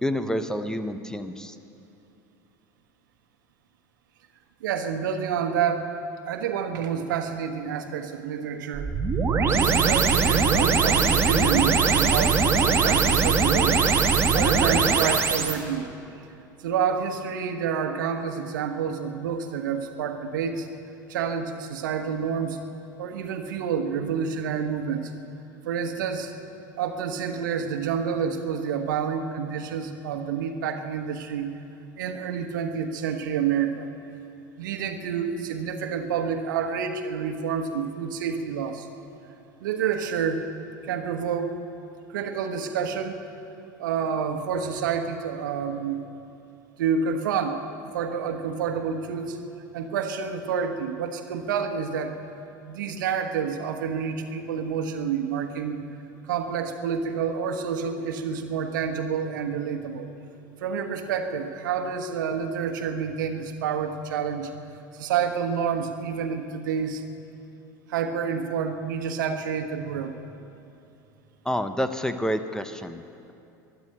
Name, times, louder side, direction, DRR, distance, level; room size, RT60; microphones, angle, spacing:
voice 1, 0.0-1.5 71.4-73.0, equal, 5° left, 9 dB, 0.9 m, -28 dB
voice 2, 4.6-5.9 6.2-8.9 9.4-13.8 14.3-15.9 16.6-20.7 21.1-22.6 23.0-25.1 25.6-26.3 26.8-31.6 32.0-33.9 34.6-38.9 39.6-40.5 40.8-41.6 42.1-43.2 43.8-46.0 46.8-47.6 47.9-49.4 49.7-52.2 52.7-55.8 56.2-60.1 60.6-64.5 64.9-67.0 67.9-70.2, right 7 dB, 80° right, 6 dB, 1.3 m, -28 dB
sound 1, 8.7-15.5, right 5 dB, 25° right, 1.4 m, -21 dB
13.5 x 11.5 x 9.2 m, 2.7 s
hypercardioid pair, 85°, 10 cm